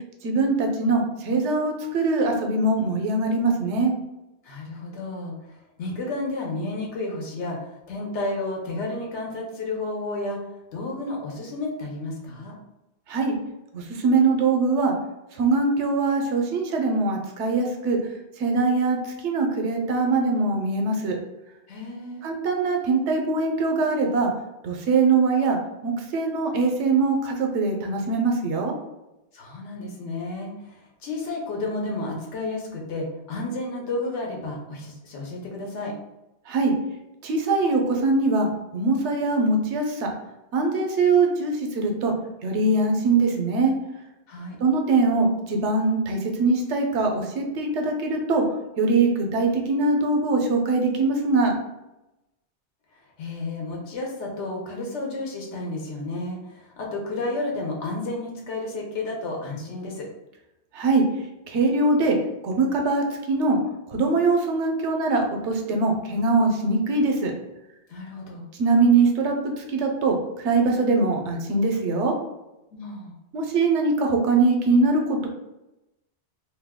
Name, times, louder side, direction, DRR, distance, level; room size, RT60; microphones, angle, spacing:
voice 1, 0.2-3.9 13.1-13.4 13.7-14.9 15.3-18.0 18.4-19.0 19.2-21.2 22.2-24.3 24.6-25.6 25.8-28.7 36.5-36.7 37.2-38.5 38.7-40.1 40.5-42.1 42.4-43.7 44.6-48.4 48.8-51.5 60.7-61.0 61.5-62.2 62.4-63.6 63.9-67.3 68.6-69.4 69.7-72.1 73.3-75.3, right 3 dB, 85° right, 2 dB, 0.9 m, -22 dB
voice 2, 4.4-5.3 5.8-10.4 10.7-12.5 21.7-22.2 29.3-35.9 44.3-44.6 53.2-60.1 67.9-68.5 72.7-73.1, left 2 dB, 85° left, -1 dB, 1.0 m, -31 dB
2.6 x 2.2 x 3.5 m, 0.96 s
omnidirectional pair, 1.1 m